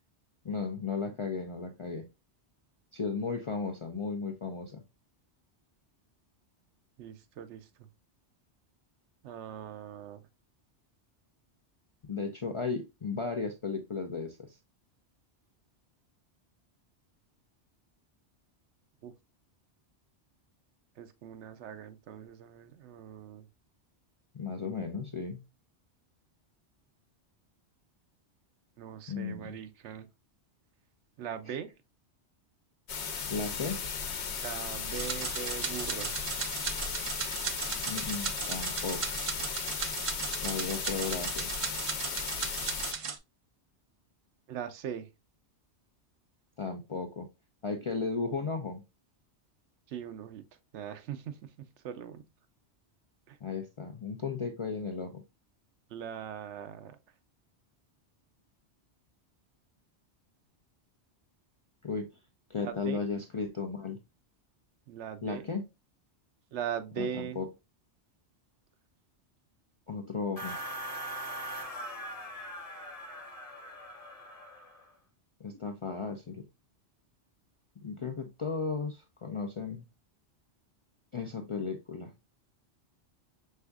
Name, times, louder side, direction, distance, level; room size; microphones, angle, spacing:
voice 1, 0.4-2.1 2.9-4.8 12.1-14.6 24.3-25.4 29.1-29.6 31.5-31.6 33.3-33.8 37.9-39.1 40.4-41.5 46.6-47.3 47.6-48.8 53.4-55.2 61.8-62.1 62.5-64.0 65.2-65.7 67.0-67.5 69.9-70.6 75.4-76.4 77.8-79.8 81.1-82.1, left 4 dB, 50° left, 0.3 m, -35 dB
voice 2, 7.0-7.9 9.2-10.2 19.0-19.1 21.0-23.5 28.8-30.1 31.2-31.7 34.4-36.1 44.5-45.1 49.9-50.4 50.7-52.2 53.3-53.4 55.9-57.0 62.6-63.0 64.9-65.4 66.5-67.4, right 8 dB, 85° right, 0.9 m, -40 dB
sound 1, 32.9-42.9, left 6 dB, 75° left, 1.0 m, -36 dB
Typing with drone, 34.9-43.2, right 6 dB, 60° right, 0.3 m, -36 dB
sound 2, 70.4-74.9, right 1 dB, 35° left, 1.0 m, -41 dB
5.5 x 3.5 x 2.3 m
omnidirectional pair, 1.1 m